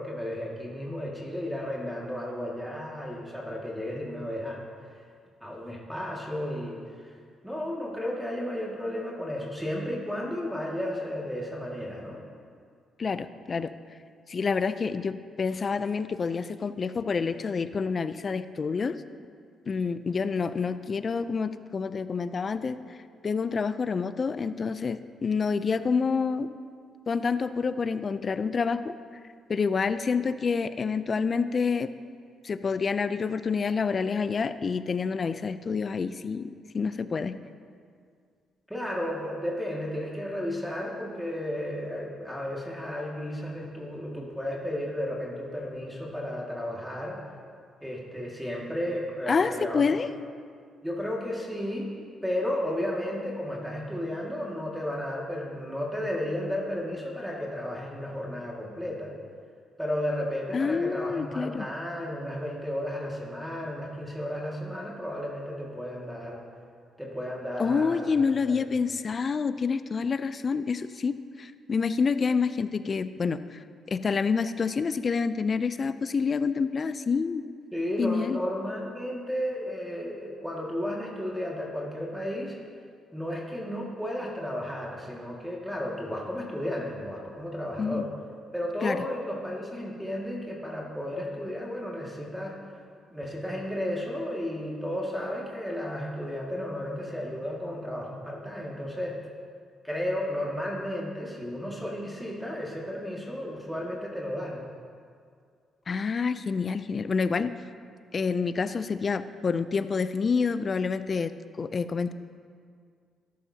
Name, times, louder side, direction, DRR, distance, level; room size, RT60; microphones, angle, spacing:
voice 1, 0.0-4.6 5.4-7.1 7.4-12.2 38.7-47.2 47.8-49.8 50.8-51.9 52.2-59.1 59.8-66.4 67.0-68.2 77.7-82.6 83.1-88.1 88.5-92.6 93.1-99.2 99.8-104.6, left 1 dB, 5° right, -3 dB, 2.1 m, -33 dB
voice 2, 13.0-13.7 14.3-19.0 19.7-22.8 23.2-26.5 27.1-28.9 29.5-31.9 32.4-37.4 49.3-50.1 60.5-61.7 67.6-77.4 78.0-78.4 87.8-88.0 88.8-89.0 105.9-107.5 108.1-111.3 111.6-112.1, left 5 dB, 40° left, 12 dB, 0.5 m, -28 dB
13.5 x 11.5 x 2.8 m, 2.1 s
cardioid pair, 90°, 0 cm